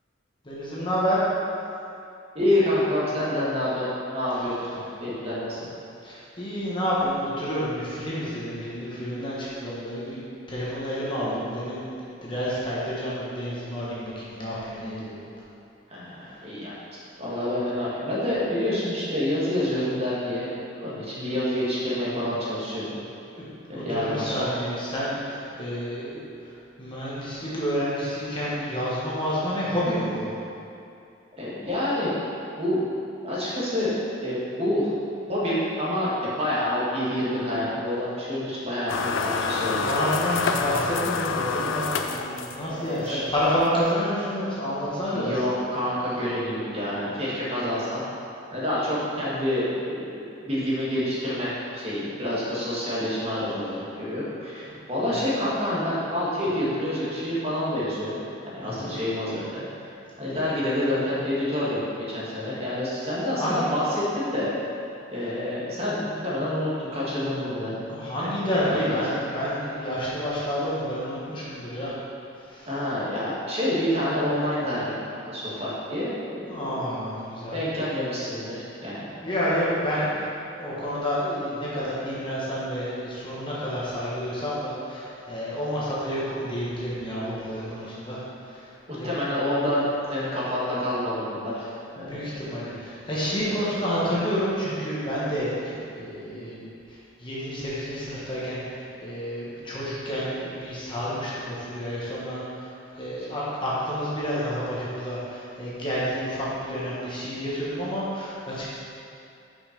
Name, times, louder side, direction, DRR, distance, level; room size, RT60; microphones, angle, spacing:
voice 1, 0.4-1.2 6.0-10.2 10.5-11.9 12.2-15.3 23.3-23.4 23.7-26.5 26.8-30.3 39.7-45.3 55.1-55.2 58.6-58.9 63.4-63.6 67.9-72.0 72.4-72.7 76.5-77.6 79.2-80.3 80.6-88.7 89.0-89.1 92.0-102.7 102.9-108.7, equal, 25° left, -8 dB, 1.3 m, -29 dB
voice 2, 2.4-5.7 11.1-11.5 15.9-20.5 20.8-23.0 23.7-24.5 31.4-32.1 32.6-32.8 33.2-33.9 34.2-34.9 35.3-39.8 42.7-43.2 45.1-48.0 48.5-54.6 54.9-59.7 60.2-64.5 65.1-67.8 68.7-68.8 72.7-76.6 77.5-79.2 88.9-91.7 92.0-92.3 93.4-93.6 103.2-103.3, left 1 dB, 30° right, -8 dB, 1.7 m, -28 dB
sound 1, 38.9-42.9, left 5 dB, 85° left, 0.5 m, -27 dB
6.0 x 5.6 x 5.2 m, 2.6 s
head